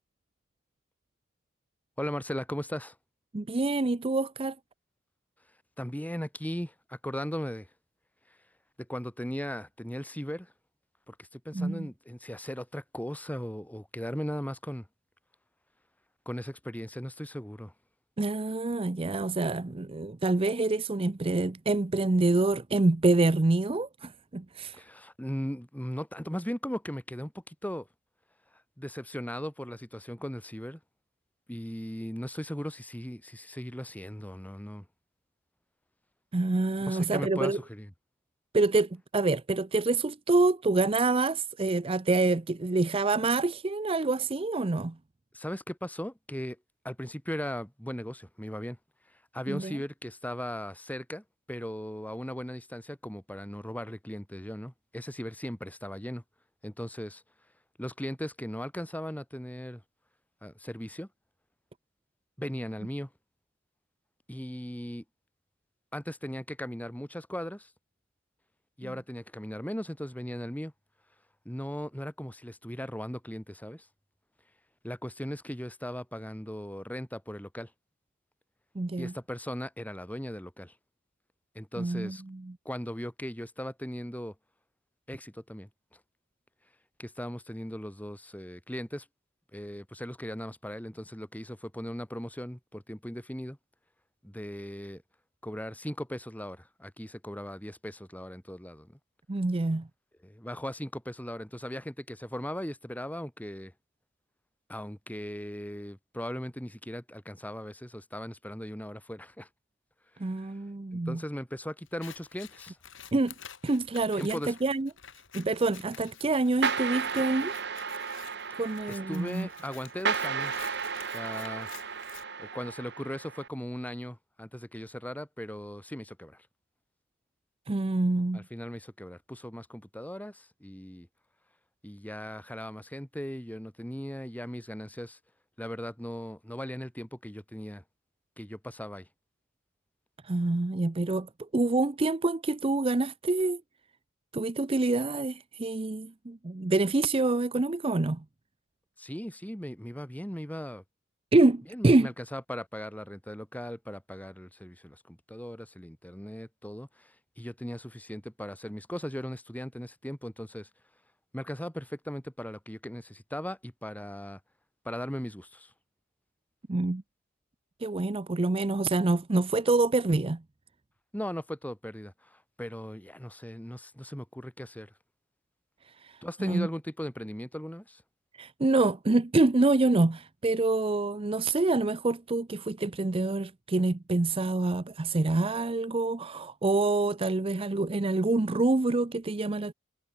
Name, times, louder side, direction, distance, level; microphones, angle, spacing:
voice 1, 2.0-2.9 5.8-7.7 8.8-10.5 11.1-14.9 16.2-17.7 24.7-27.9 28.8-30.8 31.5-34.9 36.9-37.9 45.3-46.6 46.8-48.8 49.3-56.2 56.6-57.2 57.8-59.8 60.4-61.1 62.4-63.1 64.3-65.0 65.9-67.7 68.8-70.7 71.4-73.9 74.8-77.7 79.0-80.7 81.5-82.2 82.6-84.3 85.1-86.0 87.0-89.1 89.5-93.6 94.2-95.0 95.4-99.0 100.2-103.7 104.7-109.5 110.2-110.6 110.9-112.8 114.2-114.5 118.9-120.8 121.1-121.7 122.4-126.5 128.3-131.1 131.8-135.2 135.6-137.8 138.4-139.1 149.0-150.8 151.7-160.7 161.3-164.4 164.8-165.7 171.1-174.9 176.2-178.0, equal, 10° left, 3.0 m, -38 dB
voice 2, 3.3-4.6 11.5-11.9 18.2-24.8 36.3-37.6 38.5-45.0 49.5-49.7 68.8-68.9 78.8-79.1 81.8-82.5 99.3-99.9 110.2-111.2 113.1-113.3 113.6-114.9 115.3-117.6 118.6-119.5 127.7-128.4 140.2-143.6 144.3-148.2 151.3-152.1 166.7-167.0 167.8-170.4 175.8-176.7 178.3-189.7, right 2 dB, 25° right, 0.5 m, -26 dB
Scissors, 111.9-122.2, left 9 dB, 65° left, 5.3 m, -50 dB
sound 1, 116.6-123.5, right 6 dB, 55° right, 3.5 m, -34 dB
head